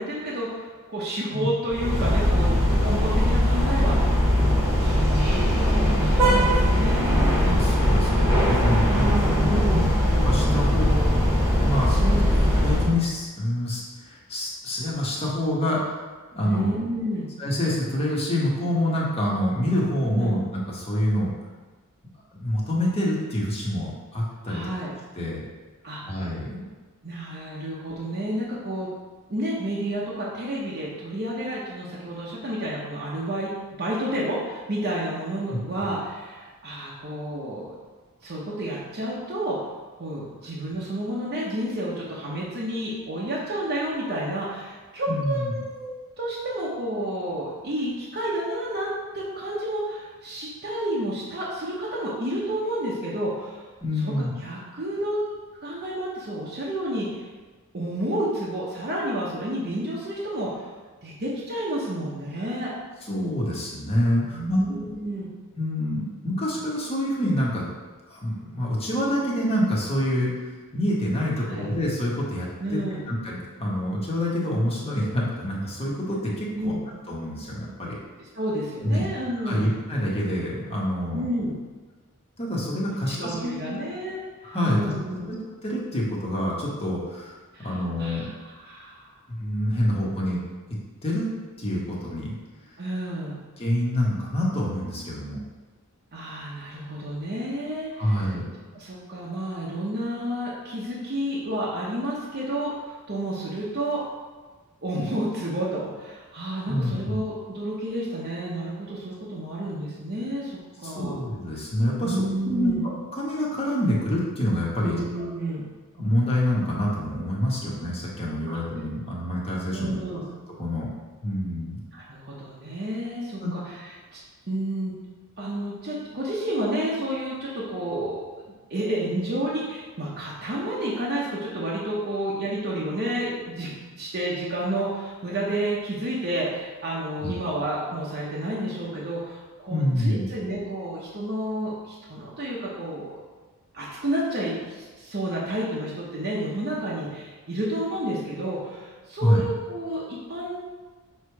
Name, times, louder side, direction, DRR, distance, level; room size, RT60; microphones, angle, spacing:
voice 1, 0.0-4.3 4.8-7.6 8.0-8.4 8.9-9.9 12.0-12.4 16.4-17.3 20.1-20.3 24.4-24.9 25.8-26.2 27.0-28.9 29.3-37.7 38.2-39.6 40.0-53.6 54.0-55.2 55.6-57.3 57.7-60.7 61.0-62.7 64.3-65.3 71.5-71.7 72.6-73.0 76.6-76.8 78.3-79.7 81.1-81.5 83.1-85.2 87.5-89.2 92.8-93.4 96.1-98.3 98.7-104.0 104.8-110.5 110.8-111.2 112.0-112.9 114.8-115.6 118.5-118.6 119.7-120.2 121.9-124.2 124.5-124.9 125.4-128.4 128.7-143.2 143.7-150.6, right 1 dB, 45° right, -6 dB, 1.0 m, -30 dB
sound 1, 1.7-12.9, equal, 15° right, 1.4 m, -20 dB
voice 2, 7.4-8.2 8.5-9.1 9.7-9.8 10.1-11.1 11.6-12.0 12.6-15.9 16.3-16.7 17.4-21.3 22.4-24.6 25.2-25.4 26.0-26.7 35.5-35.9 45.1-45.5 53.8-54.3 63.1-64.8 65.5-67.7 68.1-70.3 70.7-72.8 73.1-76.7 77.1-78.0 78.8-79.0 79.4-81.2 82.4-83.8 84.4-84.9 85.3-85.4 85.6-87.3 87.6-88.2 89.3-90.4 91.0-91.3 91.6-92.4 93.6-95.4 98.0-98.5 106.6-107.2 110.8-112.2 112.4-112.7 113.2-114.9 116.0-119.9 120.6-120.9 121.2-121.8 123.4-123.5 137.2-137.4 139.7-140.3 149.2-149.5, left 1 dB, 25° left, -4 dB, 1.3 m, -26 dB
6.5 x 3.2 x 4.7 m, 1.3 s
head